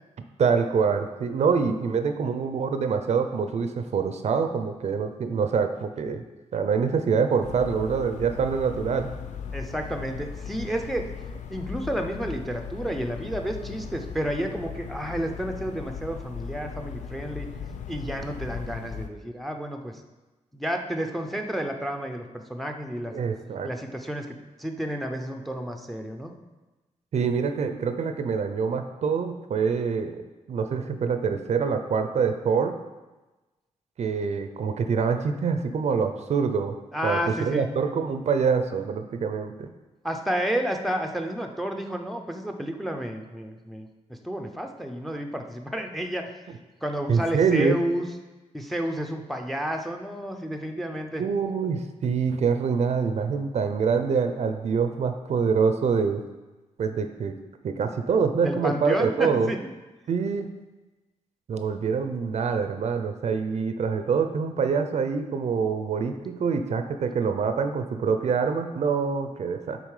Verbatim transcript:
Tal cual, sí, no, y, y meten como un humor demasiado, como tú dices, forzado, como que no, ti- no, o sea, como que o sea, no hay necesidad de forzarlo, uno ya sale natural. Exactamente. Sí, es que incluso en la misma literatura y en la vida ves chistes, pero allá como que, ay, la están haciendo demasiado familiar, family friendly, y ya no te dan ganas de decir, ah, bueno, pues ya te desconcentra de la trama y de los personajes y las, las Exacto. situaciones que sí tienen a veces un tono más serio, ¿no? Sí, mira que creo que la que me dañó más todo fue, no sé si fue la tercera o la cuarta de Thor, que como que tiraban chistes así como a lo absurdo, o sea, Ah, sí, pusieron a sí. Thor como un payaso prácticamente. Hasta él, hasta, hasta el mismo actor dijo, no, pues esa película me, me, me estuvo nefasta y no debí participar en ella. Cuando ¿En sale serio? Zeus y Zeus es un payaso, no, sí, definitivamente. Uy, sí, qué arruinada de imagen tan grande al, al dios más poderoso de, pues de que, que casi todos, ¿no? Es Del como el padre de panteón, todos. sí. Sí, lo volvieron nada, hermano. O sea, y, tras de todo, que es un payaso ahí como humorístico y cháquete que lo matan con su propia arma. No, qué desastre.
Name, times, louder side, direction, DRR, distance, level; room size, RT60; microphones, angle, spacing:
voice 1, 0.4-6.2 6.5-9.1 23.1-23.7 27.1-32.8 34.0-36.8 37.0-39.7 47.1-47.8 51.2-56.2 56.8-57.4 57.6-59.5 60.1-60.5 61.5-69.8, right 5 dB, 60° right, 8 dB, 0.6 m, -25 dB
sound 1, 7.4-19.1, left 6 dB, 70° left, 0.6 m, -38 dB
voice 2, 9.5-11.1 11.5-17.5 17.9-20.0 20.5-23.1 23.6-26.3 36.9-37.7 40.0-46.5 46.8-48.1 48.5-51.2 58.4-59.6, equal, ahead, 5 dB, 0.7 m, -31 dB
9.1 x 4.0 x 4.9 m, 1.1 s
wide cardioid pair, 120°, 13 cm